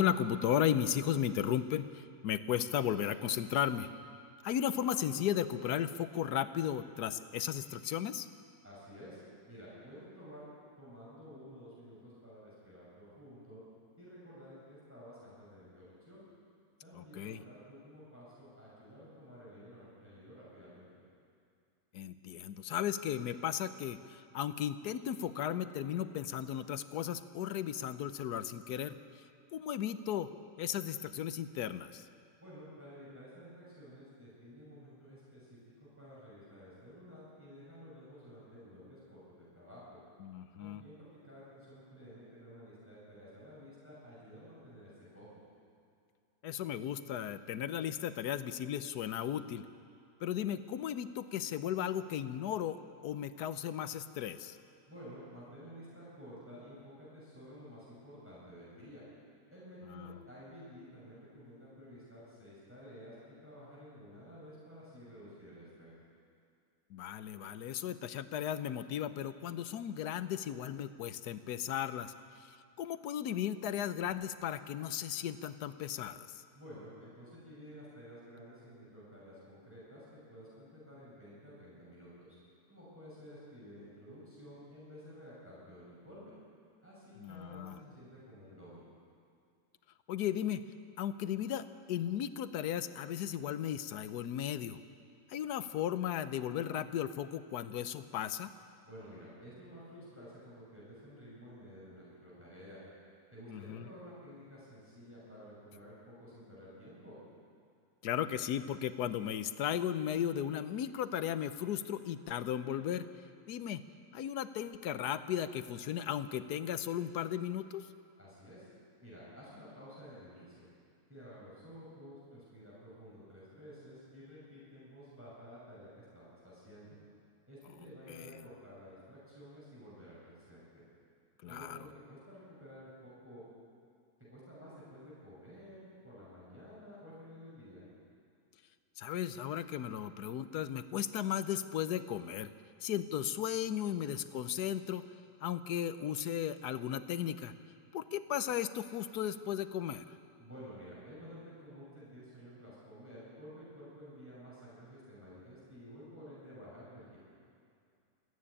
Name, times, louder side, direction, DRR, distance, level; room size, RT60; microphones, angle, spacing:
voice 1, 0.0-3.9 4.4-8.3 16.9-17.4 21.9-28.9 29.5-30.3 30.6-32.0 40.2-40.8 46.4-49.6 50.2-54.6 59.9-60.2 66.9-76.3 87.2-87.8 90.1-90.6 91.0-94.8 95.3-98.5 103.5-103.9 108.0-113.1 113.5-113.8 114.1-117.9 128.1-128.4 131.4-131.8 139.0-142.5 142.8-145.0 145.4-147.5 147.9-150.1, left 10 dB, 85° left, 12 dB, 1.3 m, -35 dB
voice 2, 8.6-9.2 9.5-10.5 10.8-13.6 14.0-16.2 16.8-21.0 32.4-40.0 40.6-45.3 54.9-59.0 59.5-66.0 76.5-82.4 82.7-86.3 86.8-88.8 98.8-102.8 103.3-107.2 118.2-118.7 119.0-120.6 121.1-127.0 127.5-130.8 131.5-133.4 134.3-137.8 150.4-157.2, equal, 10° right, -8 dB, 6.7 m, -52 dB
27.0 x 9.6 x 9.9 m, 2.3 s
omnidirectional pair, 1.7 m